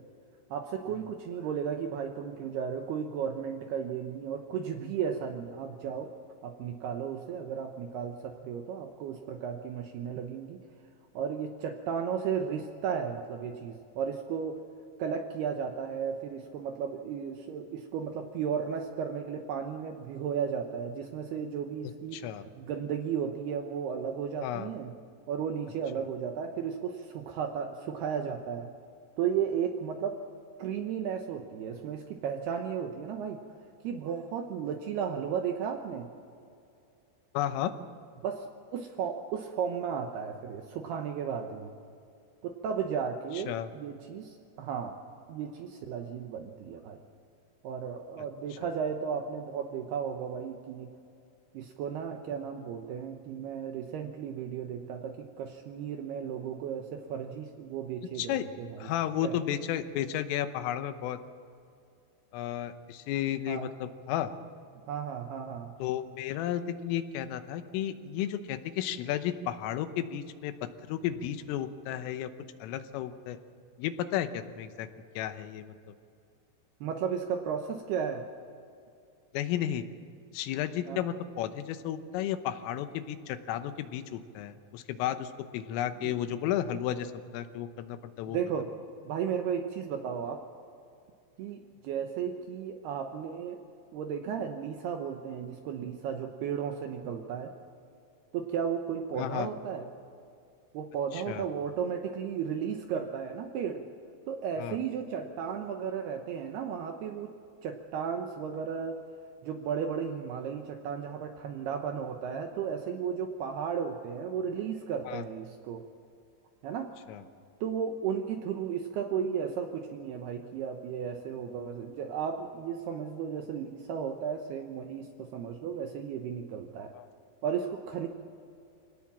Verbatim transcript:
आपसे कोई कुछ नहीं बोलेगा कि भाई तुम क्यों जा रहे हो, कोई गवर्नमेंट का ये नहीं और कुछ भी ऐसा नहीं। आप जाओ, आप निकालो उसे, अगर आप निकाल सकते हो तो आपको उस प्रकार की मशीनें लगेंगी। और ये चट्टानों से रिश्ता है मतलब ये चीज़, और इसको कलेक्ट किया जाता है, फिर इसको मतलब इस, इसको मतलब प्योरनेस करने के लिए पानी में भिगोया जाता है, जिसमें से जो भी इसकी अच्छा। गंदगी होती है वो अलग हो जाती हाँ। है और वो नीचे अच्छा। अलग हो जाता है, फिर इसको सुखाता सुखाया जाता है। तो ये एक मतलब क्रीमीनेस होती है इसमें, इसकी पहचान ये होती है ना भाई कि बहुत लचीला हलवा देखा है आपने, हाँ हाँ। बस उस फॉर्म उस फॉर्म में आता है फिर ये सुखाने के बाद में, तो तब जाके अच्छा। ये चीज़, हाँ ये चीज़ शिलाजीत बनती है भाई। और, और देखा अच्छा। जाए तो आपने बहुत देखा होगा भाई कि इसको ना क्या नाम बोलते हैं, कि मैं रिसेंटली वीडियो देख रहा था कि कश्मीर में लोगों को ऐसे फर्जी वो बेचे अच्छा। गए थे भाई, हाँ, वो तो क्या। बेचा बेचा गया पहाड़ में बहुत। आ, इसीलिए हाँ मतलब था। हाँ हाँ हाँ तो हाँ मेरा लेकिन ये कहना था कि ये जो कहते हैं कि शिलाजीत पहाड़ों के बीच में, पत्थरों के बीच में उगता है या कुछ अलग सा उगता है, ये पता है क्या तुम्हें एग्जैक्टली क्या है ये मतलब? मतलब इसका प्रोसेस क्या है। नहीं नहीं, शिलाजीत का हाँ मतलब पौधे जैसा उगता है या पहाड़ों के बीच, चट्टानों के बीच उगता है, उसके बाद उसको पिघला के वो जो बोला ना, हलवा जैसा बना के वो करना पड़ता है, वो देखो मतलब? भाई, मेरे को एक चीज़ बताओ आप, कि जैसे कि आपने वो देखा है लीसा बोलते हैं जिसको, लीसा जो पेड़ों से निकलता है, तो क्या वो कोई हाँ पौधा हाँ। होता है। वो पौधा अच्छा। होता है, वो ऑटोमेटिकली रिलीज करता है ना पेड़। तो ऐसे हाँ। ही जो चट्टान वगैरह रहते हैं ना वहाँ पे, वो चट्टान वगैरह जो बड़े बड़े हिमालयी चट्टान जहाँ पर ठंडापन होता है, तो ऐसे ही वो जो पहाड़ होते हैं वो रिलीज करते हाँ। हैं इसको, है ना। अच्छा। तो वो उनके थ्रू, इसका कोई ऐसा कुछ नहीं है भाई कि आप ये ऐसे होगा वैसे, ज- आप ये समझ लो जैसे लीसा होता है सेम वही इसको समझ लो, वैसे ही ये भी निकलता है। और इसको खनि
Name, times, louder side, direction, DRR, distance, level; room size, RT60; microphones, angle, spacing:
voice 1, 0.5-6.1 6.4-10.6 11.1-14.6 15.0-22.2 22.5-24.9 25.3-28.7 29.2-30.2 30.6-33.4 33.8-36.1 38.2-41.7 42.4-45.0 45.3-47.0 47.6-50.9 51.5-58.9 59.2-59.3 63.5-63.7 64.9-65.8 76.8-78.3 80.9-81.0 86.0-86.1 88.3-88.7 89.1-90.4 91.4-93.6 93.9-97.5 98.3-99.9 100.7-103.8 104.3-107.3 107.6-109.0 109.4-115.8 116.6-116.9 117.6-126.9 127.4-128.1, right 7 dB, 75° right, 5 dB, 2.5 m, -34 dB
voice 2, 22.1-22.5 24.4-24.7 37.4-37.7 43.3-43.7 58.2-58.5 58.8-61.2 62.3-64.3 65.8-72.3 72.6-73.4 73.8-74.9 75.2-75.7 79.3-79.9 80.3-88.4 99.2-99.5 101.1-101.5 104.6-104.8 115.1-115.2 117.1-117.2 126.9-127.1, left 11 dB, 85° left, 10 dB, 3.5 m, -33 dB
25.0 x 18.0 x 7.5 m, 2.5 s
omnidirectional pair, 5.8 m